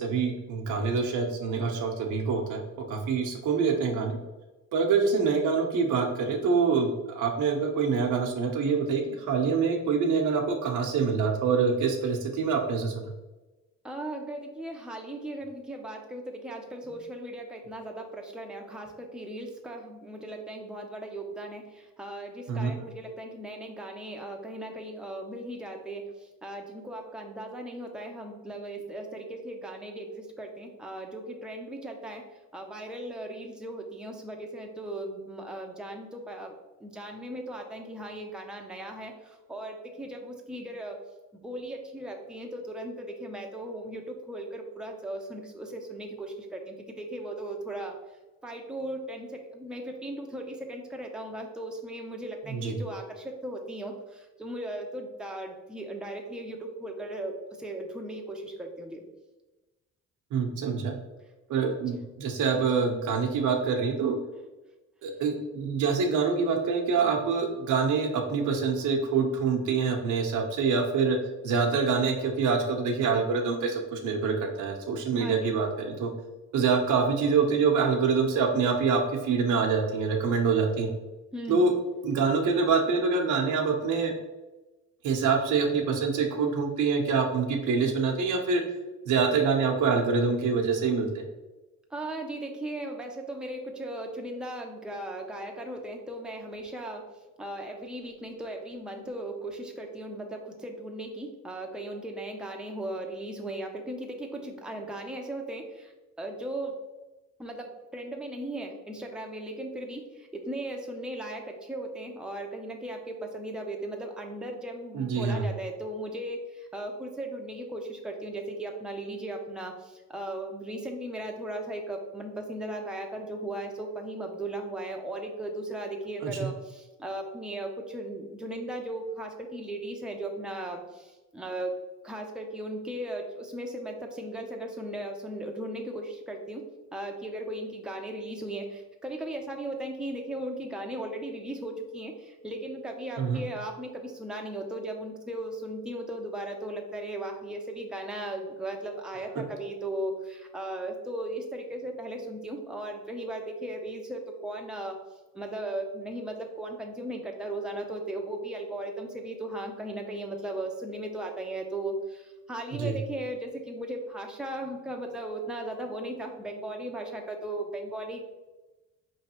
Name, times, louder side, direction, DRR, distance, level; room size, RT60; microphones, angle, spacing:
voice 1, 0.0-2.6 2.9-4.2 4.7-13.0 22.5-22.7 52.5-52.8 60.3-60.9 61.5-64.2 65.0-71.2 71.4-76.1 76.5-80.9 81.5-81.7 82.0-84.1 85.0-88.6 89.0-91.2 114.9-115.4 126.2-126.5 143.2-143.4 162.7-162.9, right 5 dB, 80° right, 2 dB, 0.8 m, -26 dB
voice 2, 13.8-26.1 26.4-32.2 32.5-36.5 36.8-41.0 41.4-47.9 48.4-59.0 75.2-75.5 81.3-81.6 91.9-97.0 97.4-105.9 106.2-106.8 107.4-131.7 132.0-136.6 136.9-155.0 155.3-168.2, right 1 dB, 5° right, 1 dB, 0.6 m, -37 dB
4.5 x 3.2 x 3.0 m, 1.1 s
cardioid pair, 90°, 30 cm